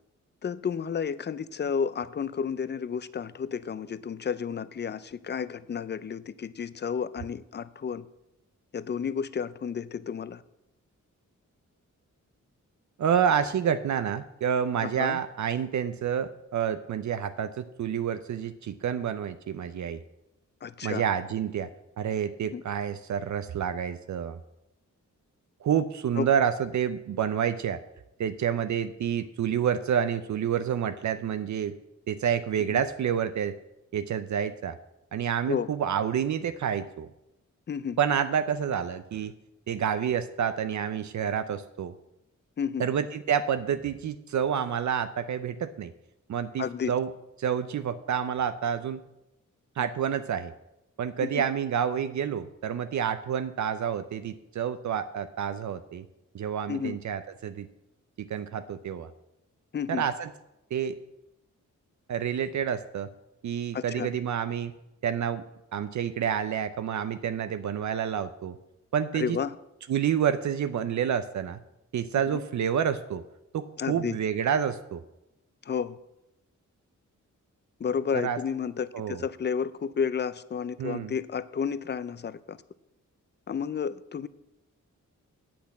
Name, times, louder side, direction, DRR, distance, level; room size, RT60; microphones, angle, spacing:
voice 1, 0.4-8.1 8.7-10.4 14.8-15.2 20.6-21.0 22.5-22.6 26.2-26.3 32.7-32.8 35.5-35.7 37.7-38.0 42.6-42.9 46.6-46.9 51.2-51.4 56.7-57.0 59.7-60.1 63.7-64.2 69.1-69.5 72.3-72.4 73.8-74.2 75.6-76.0 77.8-82.6 83.5-84.3, left 7 dB, 35° left, 16 dB, 0.4 m, -31 dB
voice 2, 13.0-20.0 20.8-21.7 22.0-24.4 25.6-27.8 28.2-31.7 32.1-33.5 33.9-34.8 35.1-37.1 38.0-39.3 39.7-41.9 42.8-45.9 46.3-47.1 47.4-49.0 49.8-50.5 51.0-56.0 56.3-57.7 58.2-59.1 59.9-60.3 60.7-61.0 62.1-63.1 63.4-64.7 65.0-65.4 65.7-68.6 68.9-69.4 69.9-71.6 71.9-73.2 73.5-75.0 78.1-78.4 78.9-79.2 80.8-81.1, right 8 dB, 65° right, 11 dB, 0.5 m, -28 dB
8.5 x 6.0 x 8.2 m, 0.89 s
wide cardioid pair, 130°, 31 cm